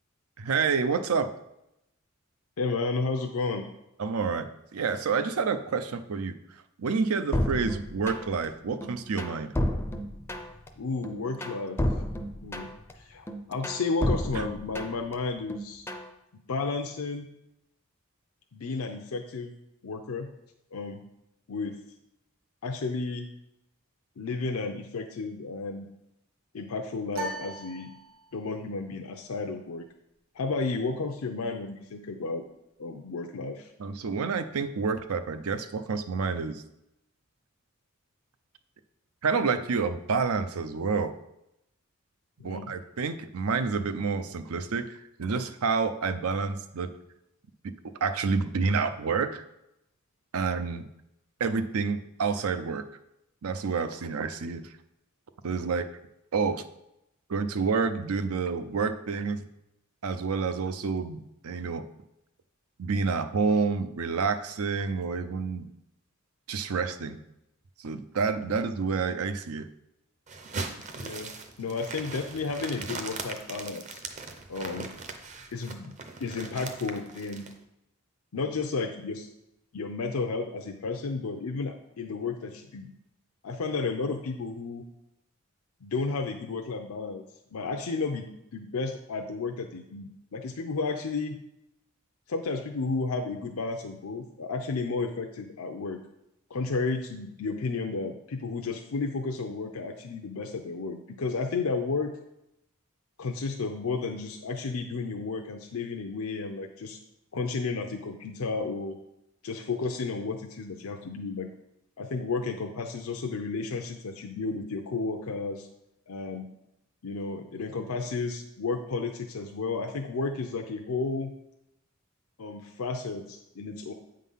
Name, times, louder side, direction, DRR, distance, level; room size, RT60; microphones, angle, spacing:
voice 1, 0.4-1.3 4.0-9.5 14.3-14.5 33.8-36.6 39.2-41.1 42.4-46.9 48.0-49.4 50.3-50.9 51.4-52.8 53.4-54.7 55.4-55.9 56.3-56.6 57.3-59.4 60.0-61.8 62.8-65.7 66.5-67.2 67.8-69.7, right 5 dB, 90° right, 10 dB, 0.6 m, -29 dB
voice 2, 2.6-3.6 10.8-11.8 12.4-12.7 12.9-15.8 16.5-17.3 18.5-19.5 19.8-20.3 20.7-21.0 21.5-21.8 22.6-23.3 24.2-25.9 26.5-27.9 28.3-29.8 30.3-32.4 32.8-33.7 42.4-42.7 68.5-68.6 71.0-74.0 74.5-74.9 75.5-75.9 76.2-77.5 78.3-79.3 79.7-82.9 83.4-84.8 85.8-87.2 87.5-91.4 92.3-96.0 96.5-102.1 103.2-107.0 107.3-109.0 109.4-111.5 112.0-115.7 116.1-116.5 117.0-121.3 122.4-123.9, left 4 dB, 85° left, 3 dB, 0.6 m, -32 dB
sound 1, 7.3-8.5 8.8-10.7 11.0-12.9 13.3-15.1 15.5-16.1, left 1 dB, 10° left, 0.4 m, -31 dB
sound 2, 27.1-28.6, right 2 dB, 65° right, 1.3 m, -39 dB
sound 3, 70.3-77.5, right 4 dB, 35° right, 0.6 m, -39 dB
8.3 x 3.8 x 5.5 m, 0.86 s
head